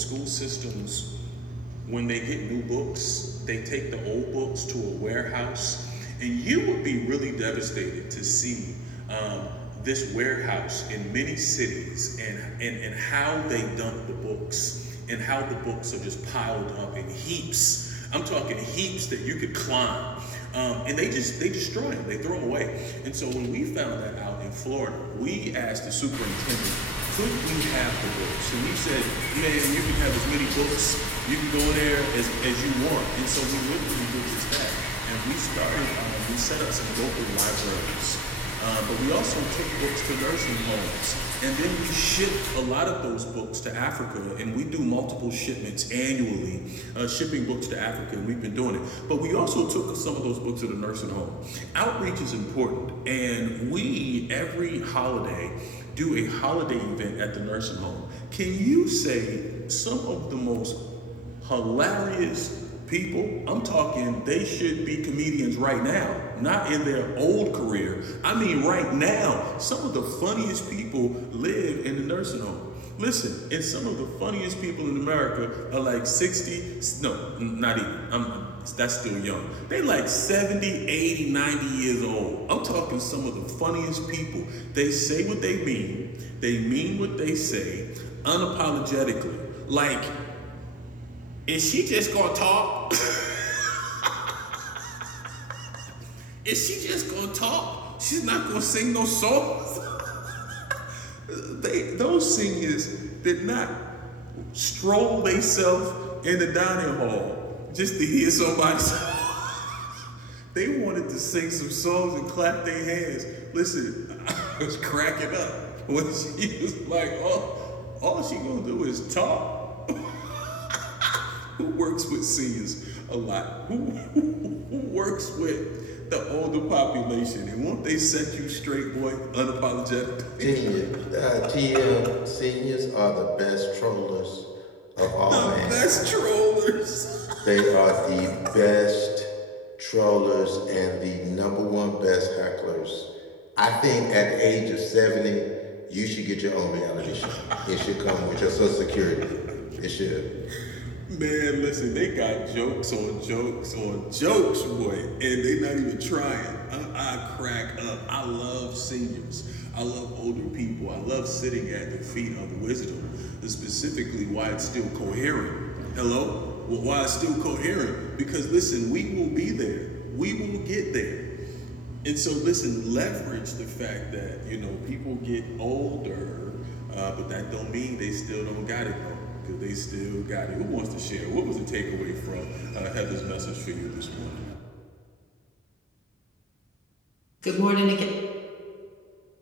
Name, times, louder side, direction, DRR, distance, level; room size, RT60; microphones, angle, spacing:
voice 1, 2.5-2.8 3.5-3.6 4.1-4.5 4.7-5.5 6.2-7.8 8.5-8.6 9.1-9.3 10.1-10.6 11.1-11.7 12.6-12.7 13.0-13.9 14.2-14.3 15.3-15.4 16.3-16.6 17.3-17.7 18.1-18.4 18.8-18.9 19.7-19.9 20.6-21.1 21.4-21.5 21.8-21.9 22.2-22.6 23.2-23.9 24.7-24.9 25.2-25.7 26.2-26.3 27.2-27.9 28.2-28.3 28.5-29.0 29.4-30.9 31.3-33.0 33.4-33.8 34.1-34.2 34.5-34.7 35.1-35.9 36.3-36.6 37.0-37.1 37.3-37.8 38.6-39.4 40.2-40.8 41.4-42.3 42.5-43.2 43.8-43.9 44.2-45.0 45.9-46.4 47.0-47.1 47.3-47.4 47.8-47.9 48.2-48.8 49.1-49.6 50.2-50.3 50.8-51.2 51.8-52.1 52.6-52.7 53.1-55.2 56.0-57.1 57.4-57.6 58.4-59.3 59.9-60.0 60.3-60.6 61.5-62.3 62.9-66.1 66.4-67.9 68.2-69.4 70.2-71.1 71.4-72.2 73.0-73.1 73.5-73.9 74.2-75.5 75.7-76.6 77.0-77.1 77.4-77.8 78.1-78.3 78.8-79.4 79.7-80.0 80.3-82.8 83.2-83.3 83.6-84.2 84.8-85.8 86.4-87.6 88.3-89.0 89.7-89.9 91.5-92.6 92.9-93.8 96.9-97.6 98.1-99.4 101.6-102.8 103.3-103.6 104.6-105.8 106.3-107.3 107.8-108.7 109.1-109.3 110.6-110.9 111.3-111.5 111.8-112.1 112.4-113.1 113.6-113.9 114.9-115.4 115.9-116.0 116.4-117.4 118.0-118.1 118.4-119.4 121.0-121.1 121.6-121.9 122.4-122.6 123.1-123.4 123.7-123.8 124.7-125.1 125.4-125.5 126.3-127.2 127.6-128.2 128.7-130.0 135.3-136.7 151.2-153.5 153.8-154.0 154.2-154.4 154.8-155.0 155.2-155.8 156.1-156.4 157.0-157.1 157.4-158.6 158.9-159.1 159.8-159.9 160.2-160.3 160.6-160.7 161.1-161.2 162.2-162.3 162.6-162.7 164.1-165.4 166.0-166.3 166.8-167.9 168.3-169.7 170.2-171.0 172.1-173.1 175.1-175.9 177.0-177.1 177.7-178.4 178.7-178.8 180.0-180.4 180.7-180.8 181.3-181.4 181.7-181.8 182.8-183.0, right 3 dB, 45° right, 6 dB, 0.6 m, -25 dB
sound 1, 26.1-42.5, equal, 10° left, 1.0 m, -30 dB
voice 2, 130.4-130.9 131.1-134.4 135.0-136.1 137.4-139.3 139.8-143.0 143.6-145.5 145.9-147.4 147.7-149.3 149.8-150.3, left 2 dB, 65° left, 3 dB, 0.9 m, -24 dB
voice 3, 187.4-188.0, equal, 40° left, -1 dB, 1.2 m, -22 dB
13.0 x 4.8 x 3.8 m, 2.1 s
head